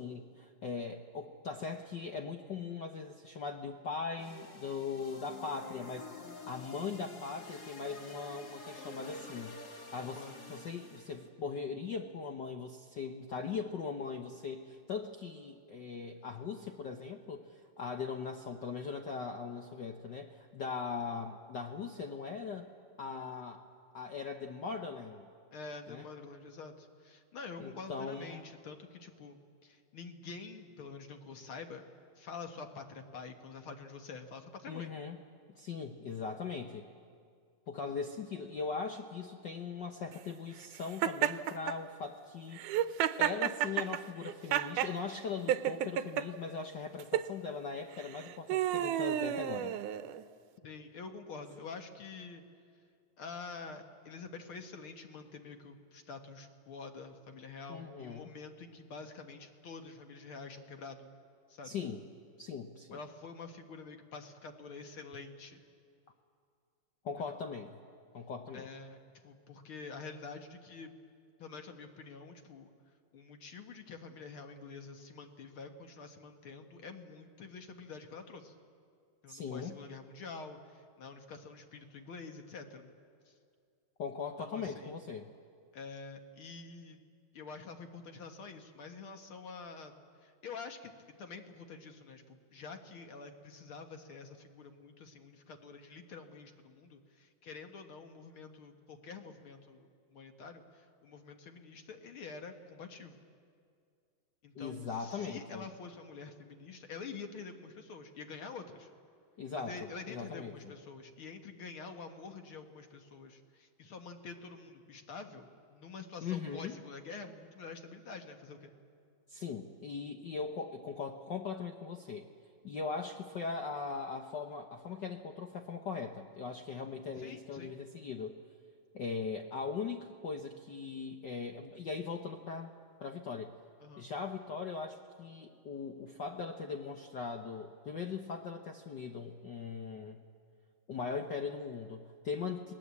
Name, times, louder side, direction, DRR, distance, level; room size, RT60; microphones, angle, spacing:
voice 1, 0.0-6.1 6.5-9.6 9.9-10.2 10.5-22.7 23.0-23.6 23.9-25.3 25.9-26.0 27.6-28.4 34.7-35.2 35.5-36.9 37.7-42.6 43.2-49.8 57.7-58.3 61.6-62.0 62.4-63.0 67.0-67.8 68.1-68.7 79.3-79.8 84.0-85.3 104.5-105.6 109.4-110.7 116.2-116.7 119.3-122.3 122.6-128.4 128.9-132.7 133.0-133.5 134.0-140.2 140.9-142.7, left 5 dB, 90° left, 5 dB, 0.9 m, -40 dB
sound 1, 4.2-11.3, left 2 dB, 35° left, 2.4 m, -49 dB
voice 2, 10.0-10.4 25.5-31.8 32.2-34.9 50.6-52.4 53.2-61.1 61.5-61.7 62.9-65.6 67.2-67.4 68.5-69.0 69.2-70.9 71.4-72.7 73.1-78.5 79.2-82.9 83.3-83.4 84.4-84.9 85.7-87.0 87.3-89.9 90.2-90.9 91.2-103.2 104.4-108.9 109.6-118.7 127.2-127.7 133.8-134.1, left 4 dB, 50° left, 6 dB, 1.9 m, -47 dB
Laughter, 41.0-41.8 42.6-44.9 45.5-46.3 47.0-47.3 48.0-50.2, right 11 dB, 90° right, 2.3 m, -31 dB
29.0 x 20.0 x 8.4 m, 2.2 s
omnidirectional pair, 3.5 m